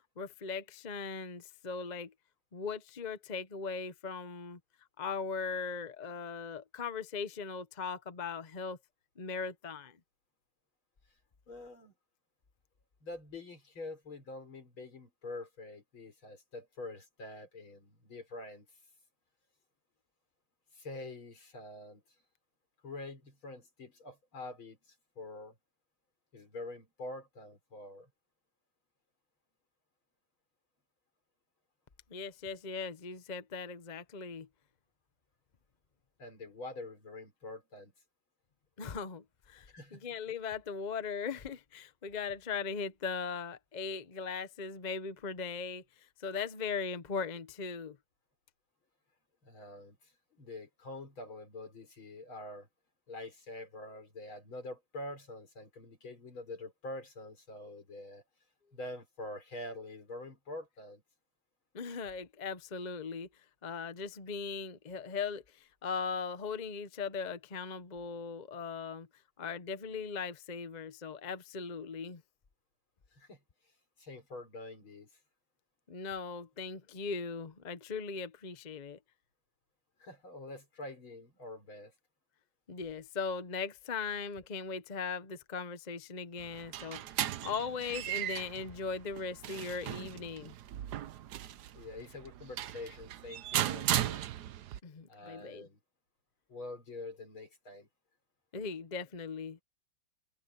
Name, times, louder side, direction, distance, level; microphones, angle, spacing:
voice 1, 0.2-2.1 2.5-4.6 5.0-8.8 9.2-10.0 32.1-34.5 38.8-45.8 46.2-48.0 61.7-63.3 63.6-69.1 69.4-72.2 75.9-79.0 82.7-87.1 87.4-90.5 94.8-95.7 98.5-99.6, left 5 dB, 30° left, 0.8 m, -39 dB
voice 2, 11.5-11.9 13.0-18.7 20.7-22.0 22.8-25.6 26.3-28.1 36.2-37.9 39.7-40.1 49.4-52.7 53.1-58.2 58.7-61.0 73.1-73.4 74.0-75.1 80.0-81.9 91.7-94.2 95.1-95.8 96.5-97.9, left 2 dB, 80° left, 6.4 m, -46 dB
sound 1, 86.4-94.8, right 12 dB, 65° right, 1.2 m, -37 dB
omnidirectional pair, 2.2 m